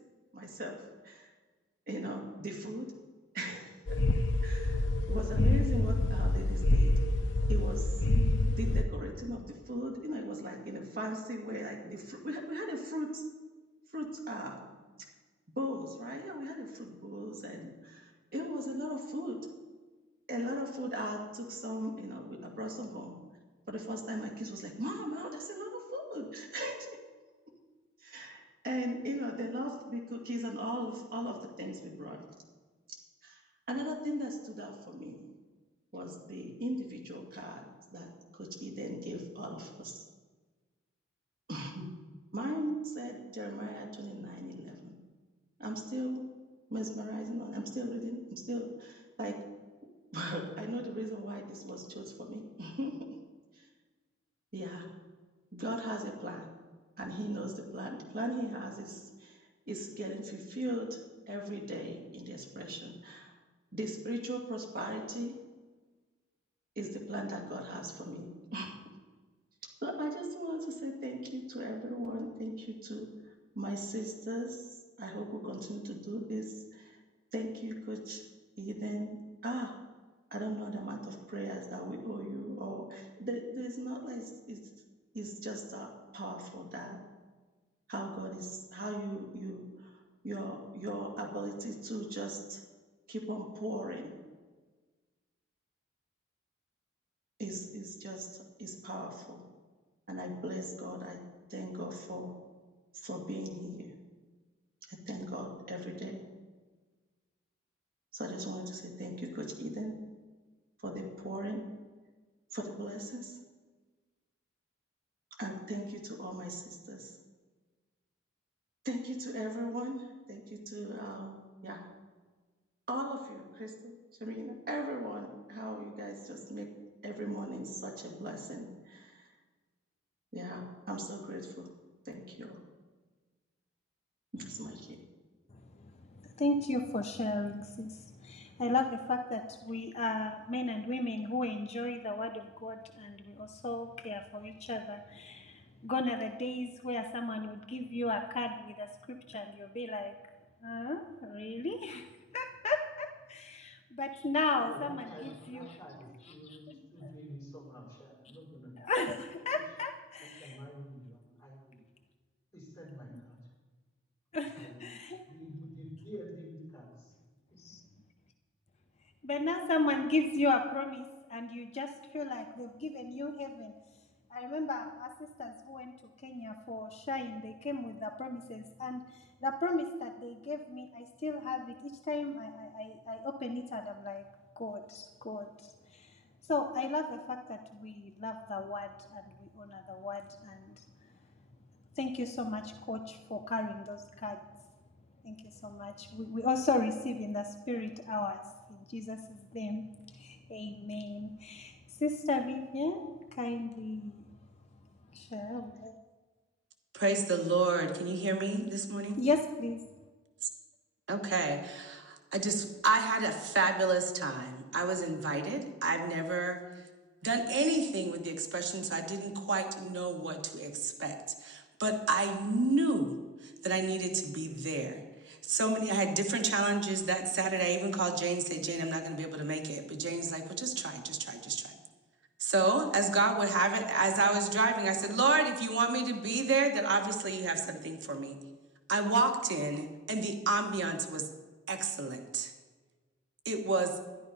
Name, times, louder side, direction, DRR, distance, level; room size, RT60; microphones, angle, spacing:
voice 1, 0.3-1.3 1.9-2.9 3.3-4.0 4.4-6.9 7.5-7.9 8.5-13.2 13.9-14.7 15.6-19.4 20.3-23.2 23.7-26.9 28.0-32.2 33.2-33.4 33.7-35.3 35.9-40.0 41.5-41.9 42.3-45.0 45.6-46.2 46.7-49.4 50.1-53.0 53.6-53.7 54.5-54.9 55.5-56.5 57.0-61.0 61.3-63.4 63.7-65.3 66.8-68.7 69.8-73.1 73.5-77.0 77.3-78.2 78.6-79.7 80.3-84.7 85.1-87.0 87.9-92.6 93.1-94.2 97.4-99.4 100.1-101.2 101.5-102.3 102.9-103.9 104.9-106.2 108.1-110.0 110.8-111.6 112.5-113.4 115.4-117.1 118.8-121.8 122.9-126.7 127.0-129.3 130.3-131.7 132.1-132.6 134.3-135.0, equal, 50° right, 0 dB, 2.2 m, -39 dB
sound 1, 3.9-8.8, left 1 dB, 75° left, 0.7 m, -27 dB
voice 2, 136.4-148.9 149.3-150.1 150.6-152.1 152.3-155.7 156.4-156.6 158.8-160.6 164.3-165.2 167.6-167.8 169.2-171.0 171.3-173.7 174.3-175.1 175.4-175.9 176.2-179.0 179.4-184.2 184.6-186.1 186.5-190.8 192.0-194.4 195.2-195.4 195.6-198.4 198.7-199.8 200.1-204.2 205.1-205.9 209.2-209.8, left 2 dB, 35° left, 6 dB, 0.6 m, -35 dB
voice 3, 154.5-158.9 159.4-159.6 160.2-161.8 162.5-163.4 164.5-167.1 167.9-168.0, equal, 15° left, -5 dB, 4.9 m, -49 dB
voice 4, 206.9-209.2 211.1-216.6 217.2-223.2 223.6-231.7 232.4-238.4 238.9-241.2 241.7-242.5 243.4-243.9, right 3 dB, 70° right, 6 dB, 1.1 m, -30 dB
12.5 x 11.0 x 5.3 m, 1.3 s
head